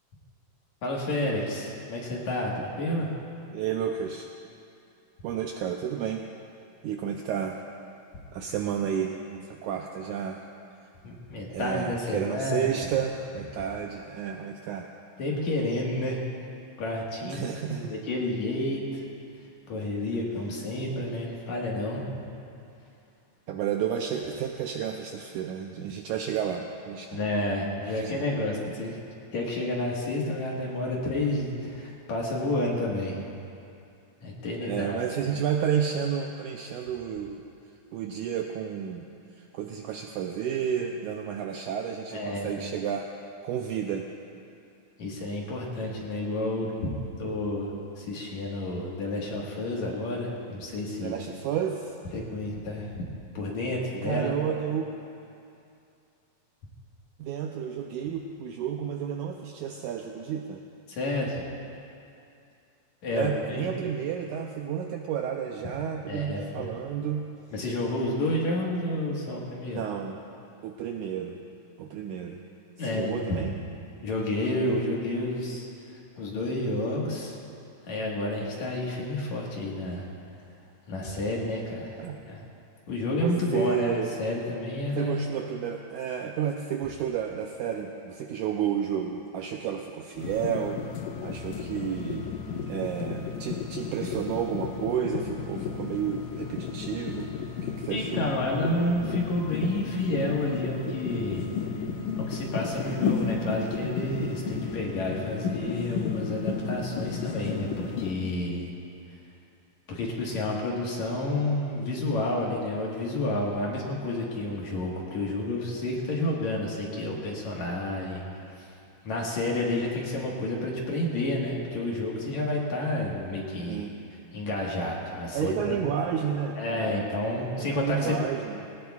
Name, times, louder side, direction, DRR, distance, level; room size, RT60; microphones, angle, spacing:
voice 1, 0.8-3.1 11.0-12.7 15.2-16.2 16.8-19.0 19.7-22.1 27.1-29.0 29.3-33.2 34.2-35.0 42.1-42.5 45.0-46.9 47.2-47.7 48.0-51.1 52.1-52.9 53.3-54.4 60.9-61.4 63.0-63.7 66.1-66.7 67.5-69.8 72.8-73.4 74.0-75.7 76.1-77.4 77.8-80.1 80.9-82.0 82.3-82.4 82.9-85.2 97.9-101.5 102.3-108.7 109.9-118.2 118.6-118.7 119.0-123.8 124.3-125.8 126.6-128.2, left 1 dB, 60° left, -3 dB, 2.7 m, -30 dB
voice 2, 3.5-4.3 5.2-6.2 6.8-7.6 8.3-10.5 11.3-14.9 17.2-18.0 23.5-27.2 27.8-28.1 34.6-37.4 37.9-39.0 39.4-43.1 43.4-44.1 51.0-51.9 54.0-54.9 57.2-60.6 63.1-67.3 69.7-70.2 70.6-71.4 71.8-72.4 72.8-73.6 82.0-82.2 83.1-84.2 84.9-90.8 91.2-92.3 92.7-97.3 97.6-98.3 123.7-124.0 125.3-127.1 127.6-128.7, right 8 dB, 80° right, 2 dB, 1.8 m, -31 dB
sound 1, 90.2-108.1, left 6 dB, 75° left, 2.4 m, -33 dB
19.5 x 18.0 x 2.4 m, 2.6 s
omnidirectional pair, 4.0 m